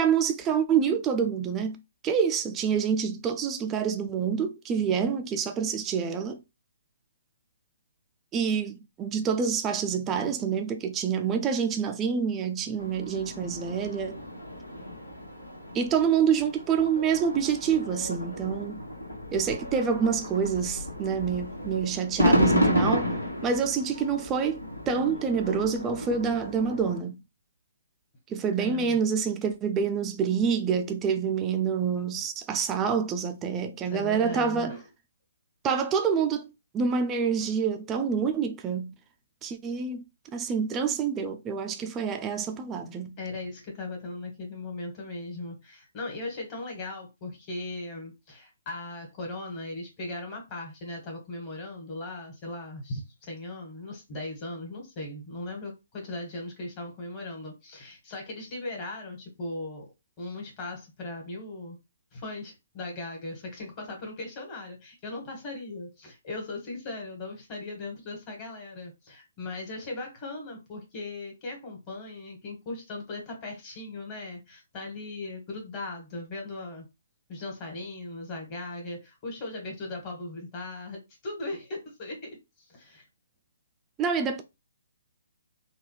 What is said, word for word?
a música uniu todo mundo, né? Que é isso, tinha gente de todos os lugares do mundo que vieram aqui só para assistir ela. E de todas as faixas etárias também, porque tinha muita gente novinha, tinha gente mais velha. E todo mundo junto por um mesmo objetivo, assim. Então, eu sei que teve algumas coisas, né, meio, meio chateadas no final, mas eu senti que não foi tão tenebroso igual foi o da, da Madonna. Que foi bem menos, assim, que teve menos briga, que teve menos assaltos até, que a galera tava... Tava todo mundo numa energia tão única que, assim, transcendeu. Eu acho que foi essa palavra. Era isso que tava tendo naquele momento mesmo. Não, e eu achei tão legal, porque a Corona, eles pegaram uma parte, né? Tava comemorando lá, sei lá, cem anos, dez anos, não sei. Não lembro a quantidade de anos que eles estavam comemorando. Só que eles liberaram, tipo, um espaço para mil fãs da Gaga, só que tinha que passar por um questionário. Eu não passaria. Eu sou sincera, eu não estaria dentro dessa galera. Mas eu achei bacana, porque quem acompanha, quem curte tanto poder estar pertinho, né? Tá ali grudado, vendo a... os dançarinos, a Gaga, o show de abertura da Pablo Vittar, tudo isso aí. Não, e depois...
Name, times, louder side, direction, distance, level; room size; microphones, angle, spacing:
voice 1, 0.0-6.4 8.3-14.2 15.7-18.8 19.3-23.1 23.4-24.6 24.9-27.2 28.3-34.8 35.6-38.9 39.4-40.0 40.3-43.2 84.0-84.4, right 6 dB, 15° right, 0.4 m, -27 dB
sound 1, 12.8-27.0, equal, 90° left, 1.1 m, -31 dB
voice 2, 28.6-29.0 33.9-34.8 37.4-37.5 43.2-59.9 60.2-61.8 62.1-76.8 77.3-83.1, left 2 dB, 25° left, 1.5 m, -38 dB
3.7 x 2.2 x 3.2 m
figure-of-eight pair, 130°, 0 cm